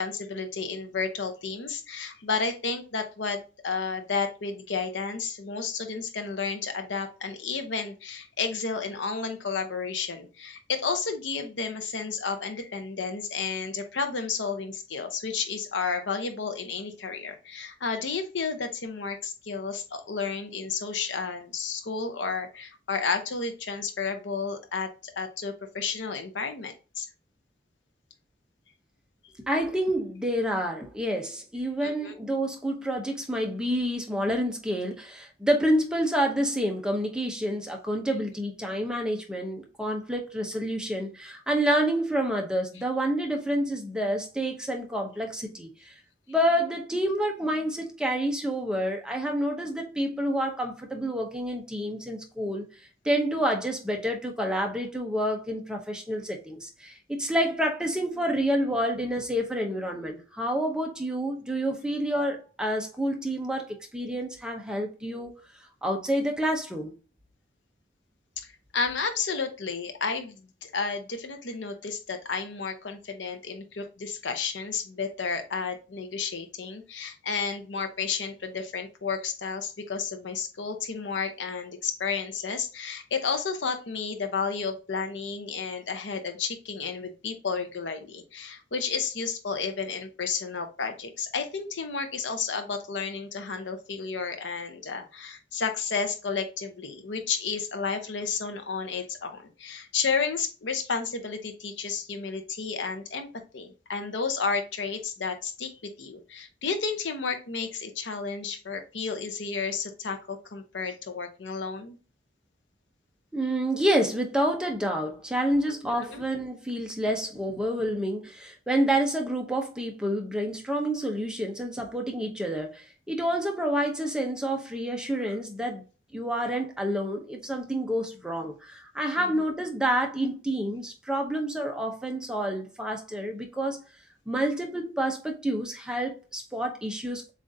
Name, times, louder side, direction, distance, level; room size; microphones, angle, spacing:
voice 1, 0.0-27.1 31.8-32.1 68.4-103.3 103.5-112.0 115.9-116.2 129.2-129.4, left 5 dB, 80° left, 0.8 m, -32 dB
voice 2, 29.4-45.9 46.3-52.7 53.0-65.3 65.8-66.9 113.3-125.8 126.1-133.8 134.3-137.3, equal, 5° right, 0.7 m, -28 dB
7.3 x 2.6 x 2.6 m
head